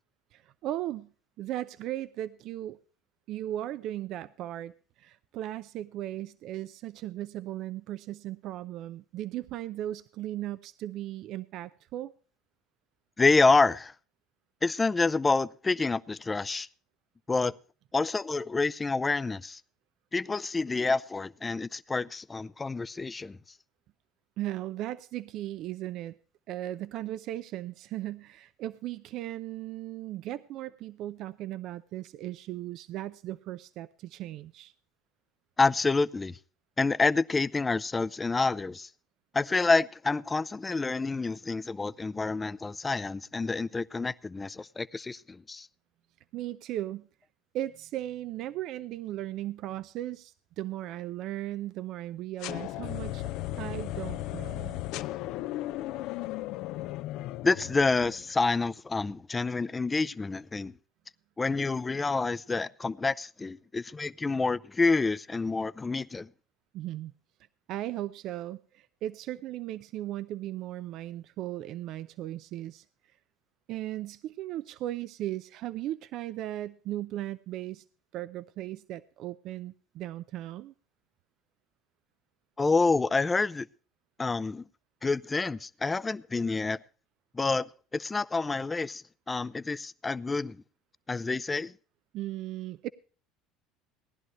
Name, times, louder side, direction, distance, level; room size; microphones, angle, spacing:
voice 1, 0.3-1.1 1.4-2.8 3.3-12.1 24.4-26.2 26.5-34.7 46.3-47.1 47.5-53.2 53.6-54.8 66.7-67.1 67.7-72.8 73.7-77.8 78.1-80.7 92.1-92.9, right 13 dB, 60° right, 0.5 m, -37 dB
voice 2, 13.2-13.9 14.6-16.7 17.3-17.5 17.9-19.6 20.1-23.4 35.6-36.4 36.8-38.9 39.3-45.7 57.4-60.7 61.4-66.3 82.6-83.7 84.2-84.6 85.0-86.8 87.3-90.6 91.1-91.7, left 3 dB, 20° left, 0.5 m, -28 dB
sound 1, 52.4-58.4, left 15 dB, 65° left, 0.6 m, -36 dB
18.5 x 11.0 x 3.1 m
hypercardioid pair, 85°, 0 cm